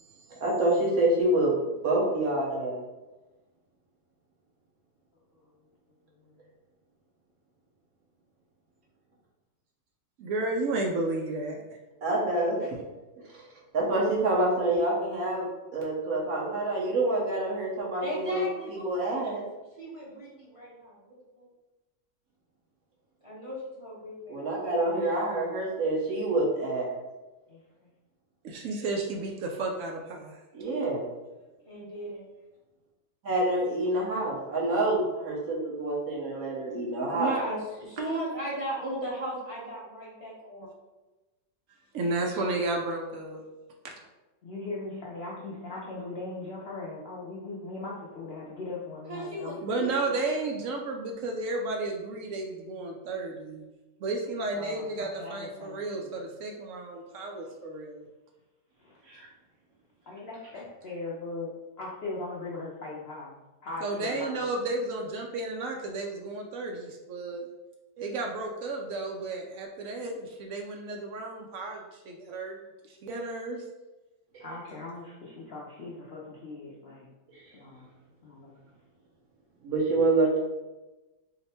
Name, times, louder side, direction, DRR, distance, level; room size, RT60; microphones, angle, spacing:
voice 1, 0.4-1.6 1.8-2.8 12.0-12.8 13.3-13.4 13.7-15.5 15.7-19.4 24.3-26.9 30.5-31.1 33.2-37.3 59.1-59.3 74.3-74.4 79.6-80.4, right 2 dB, 55° right, -4 dB, 1.4 m, -27 dB
voice 2, 10.2-11.6 28.4-30.4 37.1-37.4 38.0-38.2 38.5-38.6 40.6-40.7 41.9-43.4 49.1-53.6 54.0-58.1 63.8-67.5 68.0-72.5 72.9-73.6, right 2 dB, 80° right, 1 dB, 0.7 m, -33 dB
voice 3, 18.0-19.4 19.8-21.5 23.2-24.3 31.6-32.2 37.1-40.7 49.1-50.1, right 1 dB, 25° right, -7 dB, 0.9 m, -37 dB
voice 4, 44.4-49.9 54.5-56.1 57.4-57.6 58.8-58.9 60.1-64.5 74.4-77.1 77.5-77.9 78.2-78.5, left 3 dB, 75° left, -5 dB, 0.5 m, -39 dB
4.0 x 2.1 x 4.2 m, 1.1 s
omnidirectional pair, 1.9 m